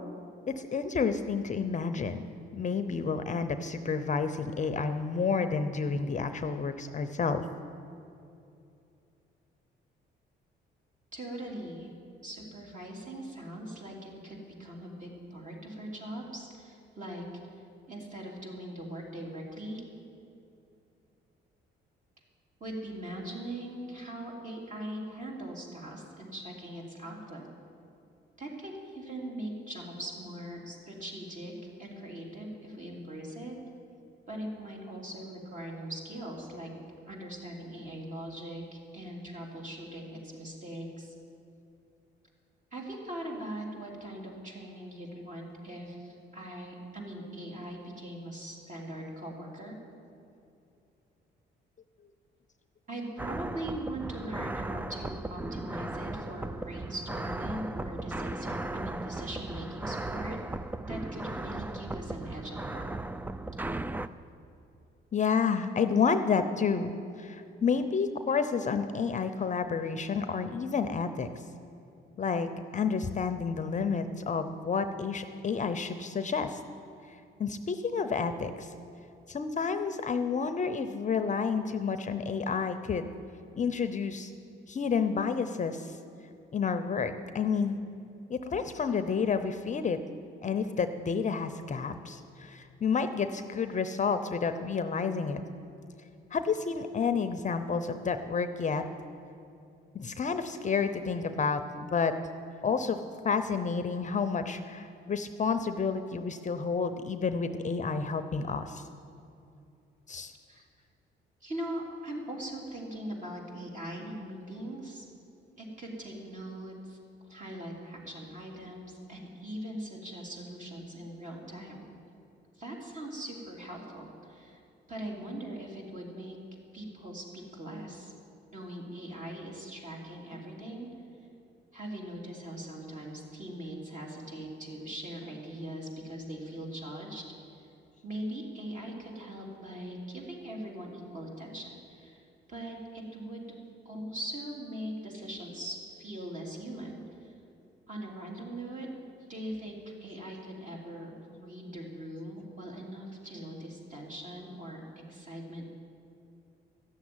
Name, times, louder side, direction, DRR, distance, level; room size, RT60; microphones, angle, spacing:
voice 1, 0.6-2.2 2.5-7.4 65.1-71.3 72.2-72.5 72.7-76.6 77.4-78.7 79.3-83.1 83.6-84.3 84.7-85.9 86.5-87.8 88.3-90.0 90.4-95.4 96.3-98.8 99.9-102.1 102.6-103.0 103.2-108.8 110.1-110.3, left 5 dB, 40° left, 9 dB, 0.7 m, -30 dB
voice 2, 11.1-11.9 12.2-17.2 17.9-19.8 22.6-27.4 28.4-31.5 31.8-33.6 34.3-36.7 37.1-41.1 42.7-49.8 52.9-60.4 60.9-62.9 110.5-110.6 111.4-115.0 115.6-117.0 117.2-121.8 122.6-124.6 124.9-126.4 126.7-128.1 128.5-130.9 131.7-137.2 137.5-137.7 138.0-143.5 143.8-147.3 147.9-148.9 149.3-154.8 155.1-155.6, right 1 dB, 40° right, -2 dB, 3.5 m, -41 dB
sound 1, 53.2-64.1, right 2 dB, 10° right, 0.4 m, -37 dB
13.5 x 7.3 x 9.7 m, 2.6 s
cardioid pair, 90°, 20 cm